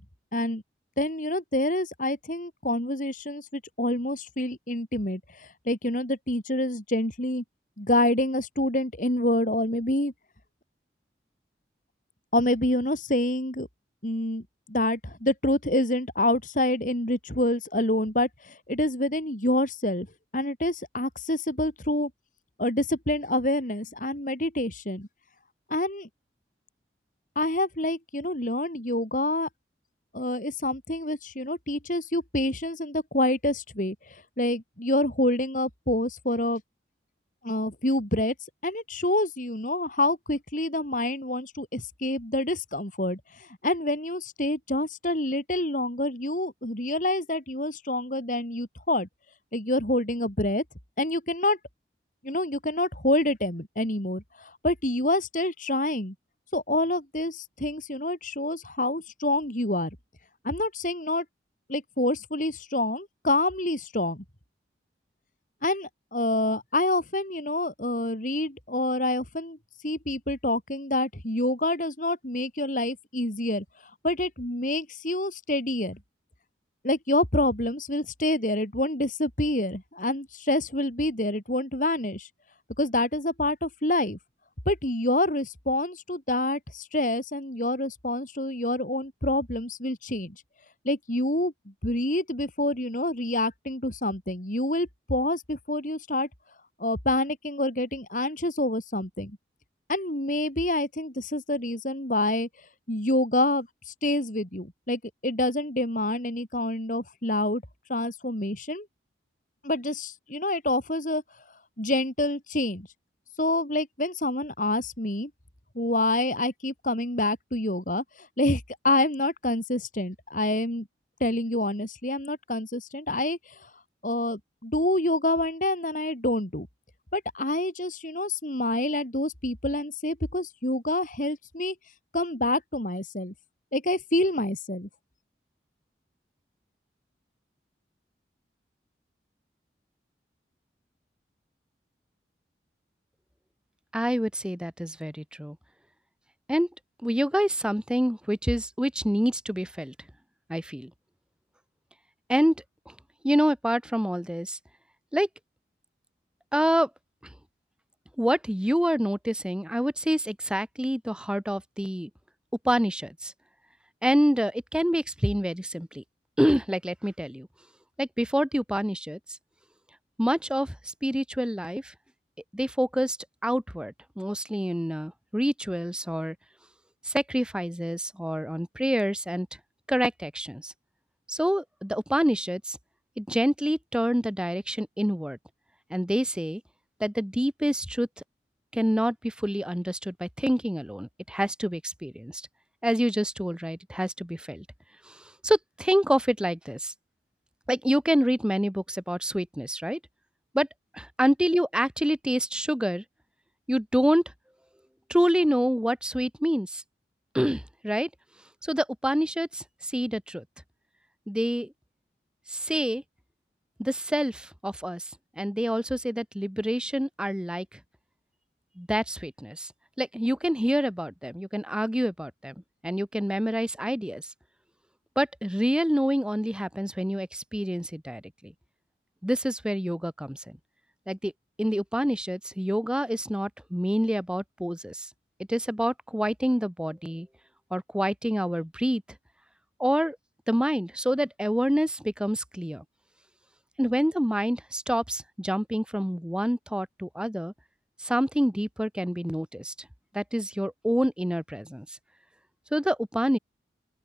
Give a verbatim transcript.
And then, you know there is, I think, conversations which almost feel intimate, like, you know the teacher is gently guiding a student inward, or maybe or maybe you know saying, mm, that the truth isn't outside in rituals alone, but it is within yourself, and it is accessible through a disciplined awareness and meditation. And I have, like, you know learned yoga uh, is something which, you know teaches you patience in the quietest way. Like, you're holding a pose for a uh, few breaths, and it shows, you know how quickly the mind wants to escape the discomfort. And when you stay just a little longer, you realize that you are stronger than you thought. Like, you're holding a breath, and you cannot you know you cannot hold it em- anymore, but you are still trying. So all of these things, you know it shows how strong you are. I'm not saying not, like, forcefully strong, calmly strong. And uh, I often, you know uh, read, or I often see people talking that yoga does not make your life easier, but it makes you steadier. Like, your problems will stay there, it won't disappear, and stress will be there, it won't vanish, because that is a part of life. But your response to that stress and your response to your own problems will change. Like, you breathe before, you know reacting to something. You will pause before you start uh, panicking or getting anxious over something. And maybe, I think, this is the reason why yoga stays with you. Like, it doesn't demand any kind of loud transformation, but just, you know it offers a gentle change. So, like, when someone asks me why I keep coming back to yoga, like, I'm not consistent. I am telling you honestly, I'm not consistent. I uh, do yoga one day and then I don't do. But I just, you know, smile at those people and say, because yoga helps me come back to myself. Like, I feel myself. I would say that is very true. And yoga is something which is which needs to be felt, I feel. And you know, apart from all this, like uh what you are noticing, I would say, is exactly the heart of the Upanishads. And uh, it can be explained very simply. Like, let me tell you. Like, before the Upanishads, much of spiritual life, i- they focused outward, mostly in uh, rituals or sacrifices or on prayers and correct actions. So the Upanishads, it gently turned the direction inward, and they say that the deepest truth cannot be fully understood by thinking alone. It has to be experienced. As you just told, right? It has to be felt. So think of it like this. Like, you can read many books about sweetness, right? But until you actually taste sugar, you don't truly know what sweet means, right? So the Upanishads see the truth. They say the self of us, and they also say that liberation are like that sweetness. Like, you can hear about them, you can argue about them, and you can memorize ideas. But real knowing only happens when you experience it directly. This is where yoga comes in. Like, the in the Upanishads, yoga is not mainly about poses. It is about quieting the body, or quieting our breath, or the mind, so that awareness becomes clear. And when the mind stops jumping from one thought to other, something deeper can be noticed. That is your own inner presence. So the Upanishads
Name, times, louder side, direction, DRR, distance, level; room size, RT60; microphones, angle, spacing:
voice 1, 0.3-0.6 1.0-7.4 7.8-10.1 12.3-13.7 14.0-20.1 20.3-22.1 22.6-25.1 25.7-26.1 27.4-29.5 30.1-34.0 34.4-36.6 37.4-38.3 38.6-49.1 49.5-50.6 51.0-51.6 52.2-56.1 56.5-59.9 60.4-61.2 61.7-64.2 65.6-69.6 69.8-73.6 74.0-76.0 76.8-82.3 82.8-84.2 84.7-90.4 90.8-96.3 96.8-99.4 99.9-102.5 102.9-103.7 104.0-107.6 107.9-108.9 109.6-111.2 111.8-112.9 113.4-115.3 115.8-118.0 118.4-120.9 121.2-123.4 124.0-126.7 127.1-131.7 132.1-133.3 133.7-134.9, left 1 dB, 45° left, 3.9 m, -27 dB
voice 2, 143.9-145.6 146.5-146.7 147.0-149.9 150.5-150.9 152.3-152.5 152.9-153.0 153.2-154.6 155.1-155.3 156.5-156.9 158.2-162.1 162.6-163.3 164.0-166.0 166.4-167.5 168.0-169.2 170.2-171.9 172.5-173.2 173.4-176.4 177.1-179.5 179.9-180.7 181.3-182.8 183.2-185.4 185.9-186.6 187.0-188.1 188.7-192.5 192.8-194.6 195.1-195.2 195.4-196.9 197.7-200.0 200.5-200.7 200.9-203.0 203.7-204.2 205.1-206.8 207.3-208.1 208.6-210.4 211.3-211.7 212.5-213.0 213.8-217.7 218.8-219.7 220.0-222.5 222.8-224.3 225.2-228.2 229.2-230.4 231.1-231.3 231.6-235.1 235.5-237.3 237.7-239.0 239.8-240.2 240.5-242.8 243.8-247.5 248.0-249.7 250.1-252.0 252.7-253.4, equal, 5° right, 2.2 m, -27 dB
open air
head